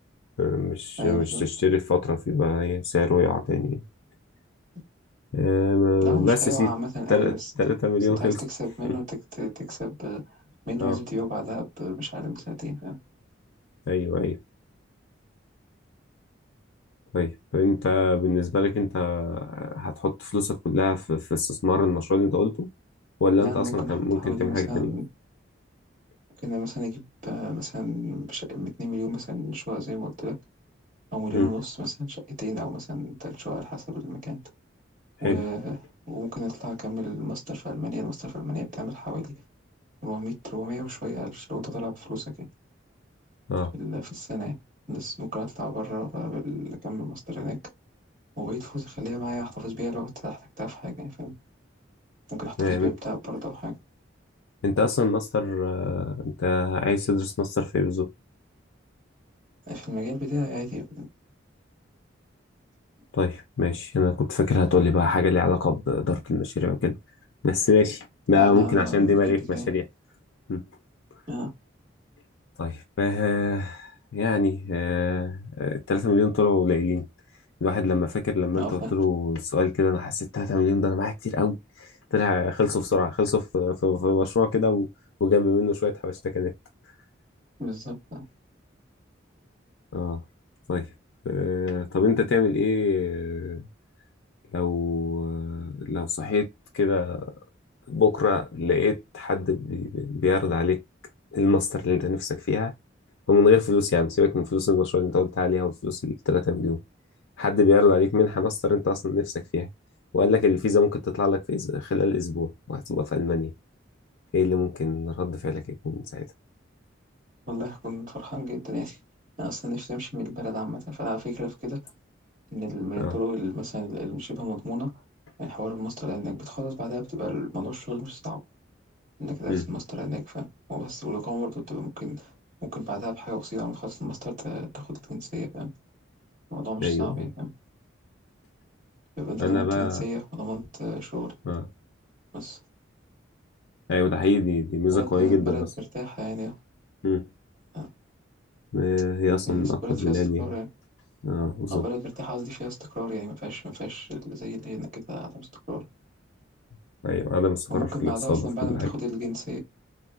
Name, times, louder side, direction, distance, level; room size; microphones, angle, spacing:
voice 1, 0.4-3.8 5.3-6.7 7.1-8.4 10.8-11.0 13.9-14.4 17.1-22.7 23.2-24.9 31.3-31.5 35.2-35.4 43.5-43.7 52.6-52.9 54.6-58.1 63.1-67.0 67.4-69.8 70.5-70.6 72.6-77.1 77.6-84.9 85.2-86.5 89.9-90.2 90.7-90.9 91.3-93.6 94.5-96.5 96.7-97.3 97.9-100.8 101.3-102.7 103.3-106.8 107.4-109.7 110.1-113.5 114.3-116.3 123.0-123.1 129.5-129.6 136.8-137.3 139.4-140.0 141.5-141.6 143.9-145.7 147.0-147.2 148.7-150.5 151.2-151.8 157.0-158.9, left 4 dB, 85° left, 0.5 m, -24 dB
voice 2, 1.0-1.4 6.0-7.5 8.2-10.4 10.7-13.0 23.4-25.1 26.4-30.4 31.1-34.4 35.2-35.8 36.1-39.3 40.0-42.5 43.7-44.6 44.9-47.6 48.4-51.3 52.3-53.7 59.7-61.0 68.3-69.7 71.3-71.5 78.5-78.9 87.6-88.2 117.5-119.0 119.4-121.9 122.5-125.0 125.4-128.4 129.2-132.3 132.6-135.7 136.5-137.5 139.2-141.3 142.3-142.6 144.9-146.5 147.7-147.9 149.5-150.7 151.7-155.9 157.7-159.6, left 1 dB, 40° right, 2.2 m, -33 dB
3.5 x 2.3 x 2.3 m
head